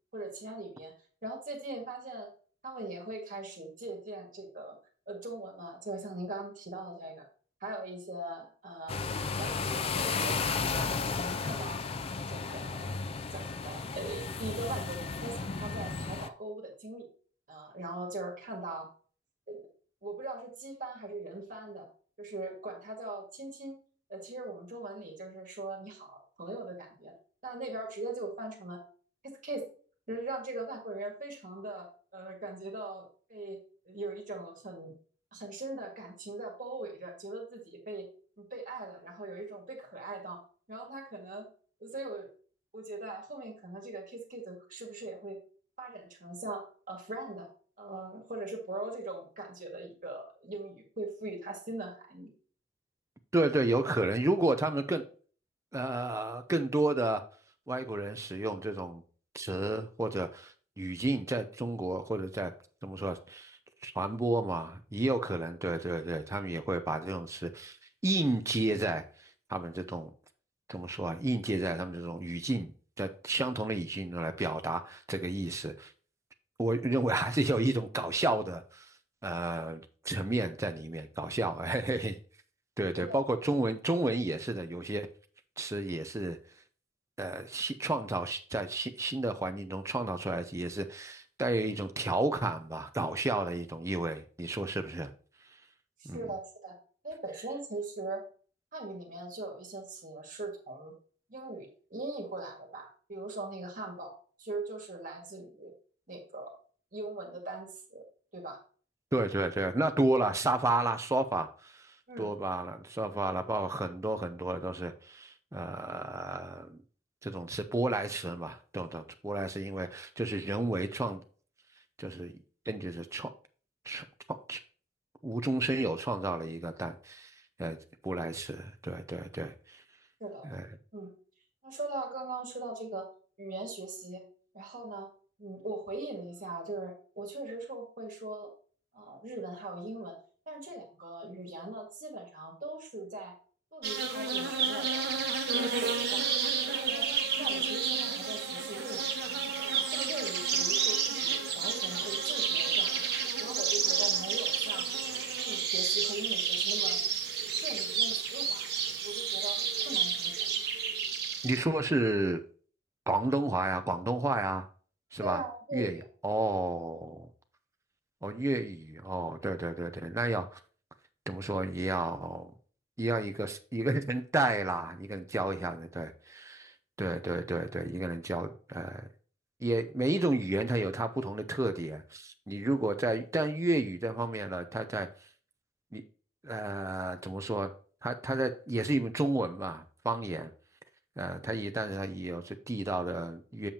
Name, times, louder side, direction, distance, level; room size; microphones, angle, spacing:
voice 1, 0.1-0.9 1.2-2.3 2.6-4.8 5.1-7.3 7.6-9.0 9.3-11.8 12.3-13.0 13.3-17.1 17.5-18.9 19.5-19.7 20.0-21.9 22.2-23.8 24.1-27.1 27.4-28.8 29.2-29.7 30.1-33.6 33.9-34.9 35.3-38.1 38.4-40.4 40.7-41.5 41.8-42.3 42.7-45.4 45.8-47.5 47.8-52.3 83.0-83.2 96.0-96.8 97.0-98.2 98.7-100.9 101.3-105.7 106.1-106.6 106.9-108.0 108.3-108.6 112.1-112.3 130.2-130.5 130.9-131.1 131.6-133.1 133.4-134.2 134.5-135.1 135.4-138.5 138.9-140.2 140.5-143.4 143.7-145.2 145.5-146.3 146.7-147.1 147.4-149.0 149.6-153.1 153.4-154.9 155.4-157.0 157.5-158.7 159.0-160.5 165.2-166.0, right 2 dB, 50° right, 2.0 m, -40 dB
sound 1, 8.9-16.3, left 4 dB, 35° left, 0.4 m, -34 dB
voice 2, 53.3-55.1 55.7-57.2 57.7-59.0 59.3-62.5 62.8-67.8 68.0-70.1 70.7-72.7 73.0-75.9 76.6-78.9 79.2-82.2 82.8-85.1 85.6-86.4 87.2-95.1 96.0-96.2 109.1-111.9 112.2-116.8 117.2-121.2 122.0-122.3 122.7-123.3 123.9-124.0 124.5-124.6 125.2-127.3 127.6-127.8 128.0-129.8 130.4-130.7 161.4-162.4 163.1-164.7 165.1-165.4 165.7-167.3 168.2-170.6 171.3-172.5 173.0-179.1 179.6-185.1 185.9-186.0 186.4-187.7 188.0-190.5 191.2-193.7, right 2 dB, 15° right, 0.6 m, -32 dB
sound 2, 143.8-161.6, right 6 dB, 65° right, 1.3 m, -31 dB
7.4 x 6.8 x 2.9 m
head